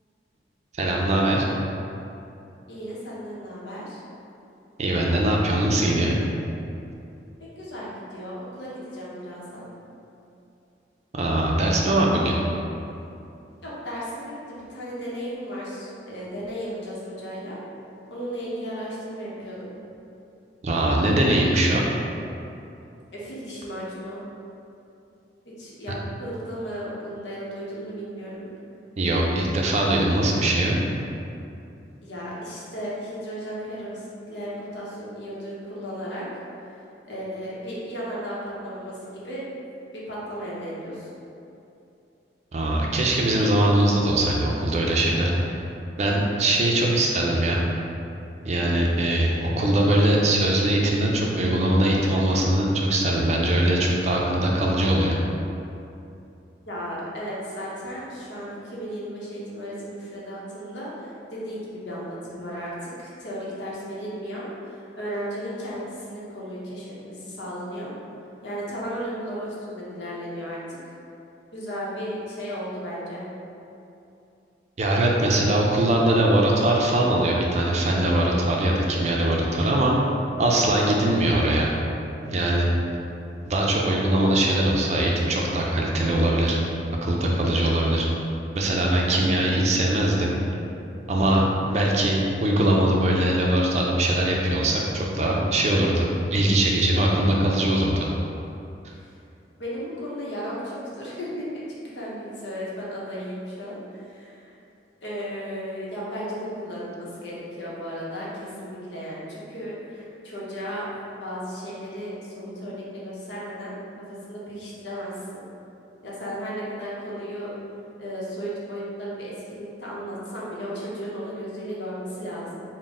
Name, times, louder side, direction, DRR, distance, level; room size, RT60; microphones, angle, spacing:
voice 1, 0.7-1.5 4.8-6.2 11.2-12.4 20.6-21.8 29.0-30.8 42.5-45.3 46.0-47.6 48.4-55.2 74.8-79.9 80.4-81.7 82.2-82.7 83.4-86.6 87.0-88.1 88.6-90.3 91.1-98.1, right 1 dB, 40° right, -2 dB, 0.4 m, -21 dB
voice 2, 2.7-4.0 7.4-9.7 13.6-17.6 18.1-19.7 23.1-24.2 25.4-28.4 32.0-36.3 37.1-39.4 39.9-41.1 46.8-47.0 56.6-67.9 68.4-70.8 71.5-73.3 89.0-89.6 98.9-99.0 99.6-101.3 101.5-103.8 104.0-104.5 105.0-110.9 111.2-115.5 116.0-117.5 118.0-122.6, equal, 80° left, -6 dB, 0.9 m, -35 dB
3.9 x 2.1 x 3.6 m, 2.7 s
head